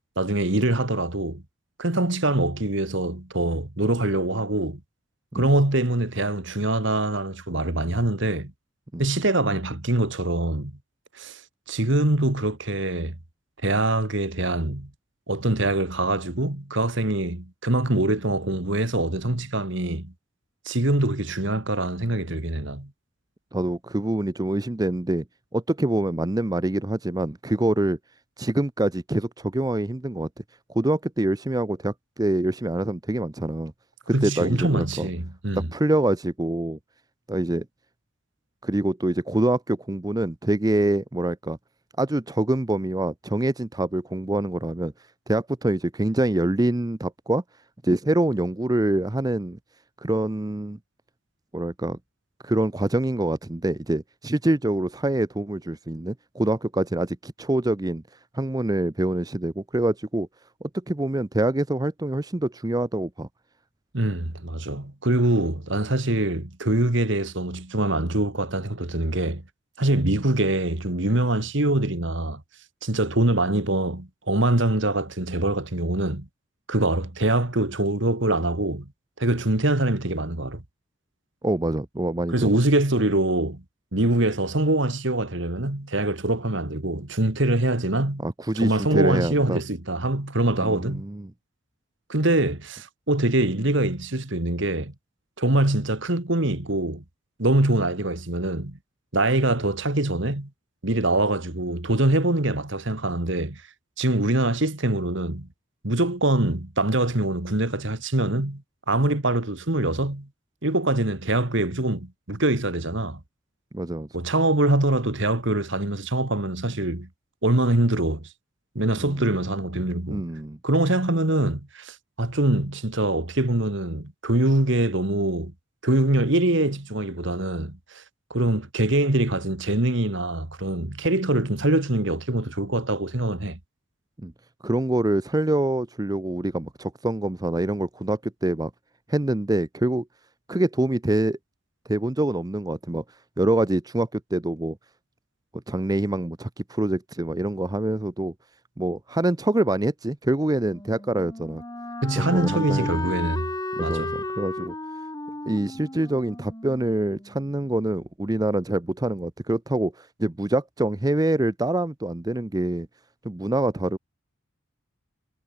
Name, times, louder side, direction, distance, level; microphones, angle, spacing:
voice 1, 0.2-1.4 1.8-4.8 5.3-8.5 9.0-10.7 11.2-11.4 11.7-13.2 13.6-14.9 15.3-20.1 20.7-22.9 34.1-35.7 63.9-69.4 69.8-72.4 72.8-76.3 76.7-78.9 79.2-80.6 82.3-83.6 83.9-88.2 88.5-91.0 92.1-94.9 95.4-97.0 97.4-98.8 99.1-100.5 100.8-103.6 104.0-105.5 105.8-108.6 108.9-110.3 110.6-113.2 114.1-117.1 117.4-118.3 118.8-120.3 120.6-125.5 125.8-128.0 128.3-133.6 152.0-153.5 153.8-154.2, right 1 dB, 60° right, 2.1 m, -24 dB
voice 2, 23.5-25.2 25.5-28.0 28.4-30.3 30.7-33.7 34.2-35.1 35.7-36.8 37.3-37.7 38.6-41.6 42.0-44.9 45.3-47.4 47.8-49.6 50.0-50.8 51.5-52.0 52.4-58.0 58.3-60.3 60.9-63.3 81.4-82.6 88.2-89.6 90.6-91.2 113.7-114.1 119.0-119.2 120.1-120.6 134.2-134.3 134.6-138.7 139.1-140.1 140.5-141.4 141.9-144.8 145.7-148.3 148.8-151.6 152.2-153.1 153.8-154.7 155.5-162.9 163.2-164.0, right 1 dB, 15° right, 0.6 m, -25 dB
Wind instrument woodwind instrument, 150.7-157.5, left 2 dB, 15° left, 3.0 m, -34 dB
head